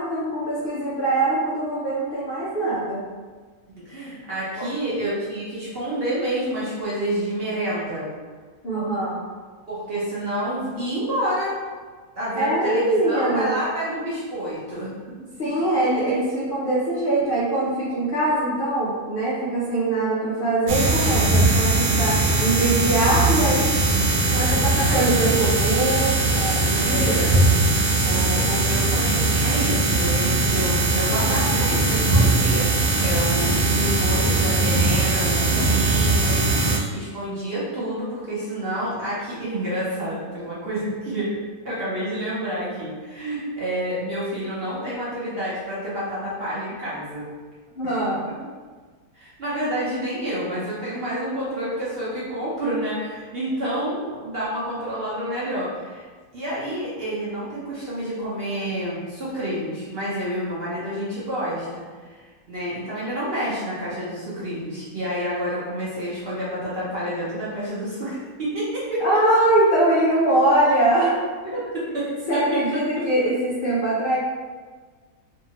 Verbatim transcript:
Eu pesquisei pra ela e quando eu vou ver não tem mais nada. Aqui eu tinha que esconder mesmo as coisas de merenda. Uhum. Porque senão ia embora. Tá vendo televisão, vai lá, pega um biscoito. Sim, eles ficam desse jeito. Aí quando fica em casa, então, né, fica sem nada pra fazer, começa a enviar e aí começa a passar pelo jogo. Tudo, porque senão, aqui, engraçado, tem uma coisa que eu acabei de lembrar aqui. É, meu filho não tem maturidade para ter batata palha em casa. Não. Na verdade, nem eu, mas eu tenho mais um controle porque sou eu que compro, né? Então, dá uma controlada melhor. E aí, ele não tem costume de comer sucrilhos, mas eu e o meu marido a gente gosta. Né? Então ele não mexe na caixa dos sucrilhos. E aí agora eu comecei a esconder a batata palha dentro da caixa dos sucrilhos. Ah, então ele não olha. Você acredita que esses tempos atrás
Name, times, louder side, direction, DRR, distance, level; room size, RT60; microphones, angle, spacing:
voice 1, 0.0-3.0 4.6-4.7 8.6-9.2 12.3-13.5 15.4-23.8 24.3-27.5 47.7-48.3 69.0-71.2 71.5-71.6 72.3-74.2, right 1 dB, 75° left, -7 dB, 0.5 m, -22 dB
voice 2, 3.8-8.1 9.7-11.6 12.1-14.9 24.7-25.4 26.8-27.3 28.0-41.3 41.6-47.3 49.1-56.0 56.3-61.8 62.1-69.2 71.4-72.6 73.0-73.1, equal, 50° right, -9 dB, 0.8 m, -29 dB
sound 1, 20.7-36.8, right 2 dB, 75° right, 1.1 m, -20 dB
2.7 x 2.6 x 2.8 m, 1.5 s
omnidirectional pair, 1.7 m